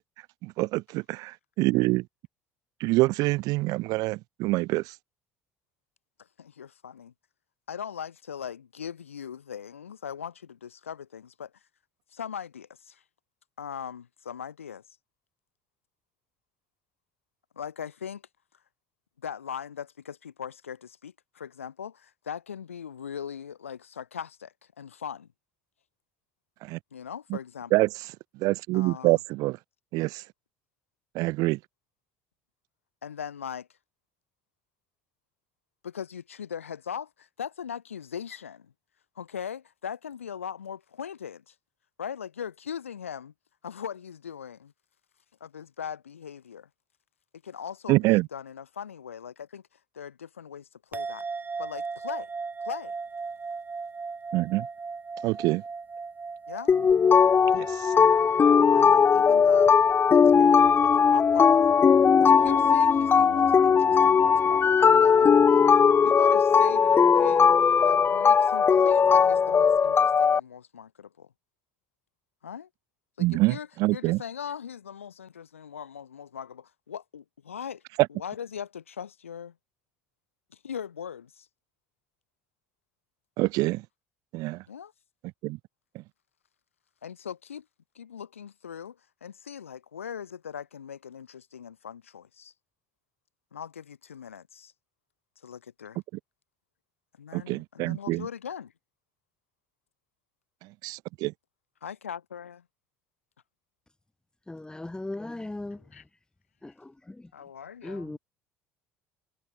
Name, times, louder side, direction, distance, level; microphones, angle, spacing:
voice 1, 0.4-2.0 2.8-4.8 26.6-26.8 27.7-27.9 28.4-29.6 29.9-30.2 31.1-31.6 47.9-48.3 54.3-54.7 55.2-55.6 57.5-57.7 73.2-74.2 83.4-83.8 84.3-84.6 85.4-85.6 97.3-98.2 100.8-101.3, right 21 dB, 65° right, 0.6 m, -25 dB
voice 2, 6.2-7.1 7.7-11.6 12.1-13.0 13.6-14.8 17.5-18.2 19.2-25.3 26.9-27.9 28.7-29.2 33.0-33.7 35.8-38.7 39.1-41.5 42.0-43.3 43.6-44.7 45.4-46.7 47.4-49.6 49.9-51.2 51.6-52.3 52.6-52.9 56.5-56.8 58.7-59.8 60.1-61.7 62.2-65.6 66.0-67.5 67.8-71.3 72.4-72.7 73.2-77.8 78.1-79.6 80.5-81.5 84.7-84.9 87.0-87.7 87.9-92.5 93.5-94.7 95.4-96.0 97.2-98.7 101.8-102.6 105.8-106.0 107.3-108.2, left 8 dB, 90° left, 6.6 m, -40 dB
sound 1, 50.9-67.4, right 4 dB, 25° right, 3.0 m, -40 dB
sound 2, 56.7-70.4, left 6 dB, 35° left, 0.9 m, -19 dB
voice 3, 104.5-105.8 106.6-107.2 107.8-108.2, left 2 dB, 10° left, 3.0 m, -37 dB
hypercardioid pair, 60°, 7 cm